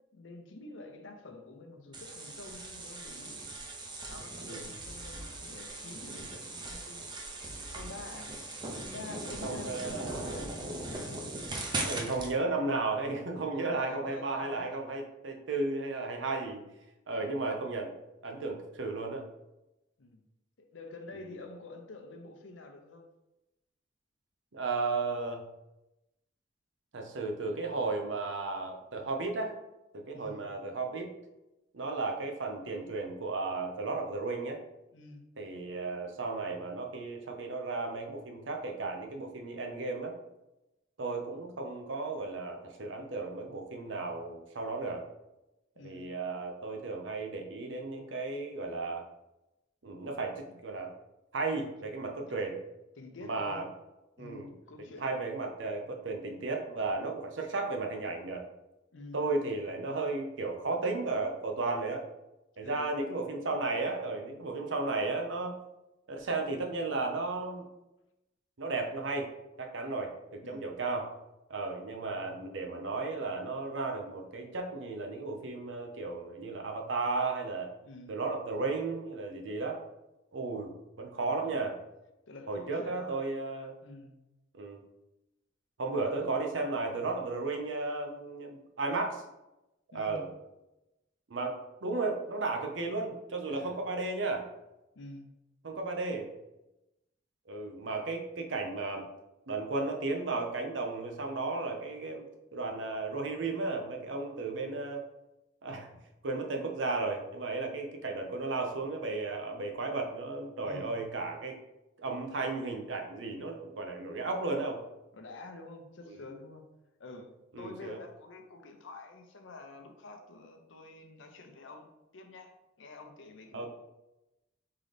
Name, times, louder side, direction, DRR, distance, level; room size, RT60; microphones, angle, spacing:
voice 1, 0.1-3.4 4.1-7.0 7.7-8.4 8.8-10.5 10.9-11.3 13.6-14.7 20.0-20.2 20.6-23.1 30.1-30.5 34.9-35.3 45.8-46.1 51.8-51.9 52.3-52.4 53.0-53.7 54.2-55.1 58.9-59.3 62.6-62.9 70.4-70.6 77.8-78.2 82.3-83.2 83.8-84.1 86.2-86.3 89.9-90.2 93.5-93.8 94.9-95.3 110.6-110.9 115.1-116.6 117.0-117.3 117.6-121.9 122.1-122.5 122.8-123.7, left 2 dB, 80° left, 5 dB, 0.7 m, -48 dB
sound 1, 1.9-12.3, right 2 dB, 25° right, 0.6 m, -39 dB
voice 2, 9.4-10.4 11.9-16.6 17.1-17.9 18.2-19.2 21.2-21.3 24.5-25.4 26.9-29.5 29.9-31.1 31.7-34.6 35.4-40.1 41.0-45.0 45.8-49.0 49.8-50.9 51.3-52.6 53.2-53.6 54.2-54.5 55.0-58.4 59.1-62.0 62.6-65.5 66.1-67.7 68.6-69.3 69.6-71.1 71.5-77.7 78.1-79.8 80.3-80.7 81.0-81.8 82.5-83.7 84.5-84.8 85.8-89.2 89.9-90.3 91.3-94.5 95.6-96.3 97.5-99.1 99.5-102.3 102.5-105.0 105.6-105.9 106.2-111.6 112.0-114.8 116.1-116.3 117.5-118.0 123.5-123.7, right 3 dB, 75° right, 3 dB, 0.7 m, -34 dB
3.8 x 3.8 x 3.3 m, 0.95 s
head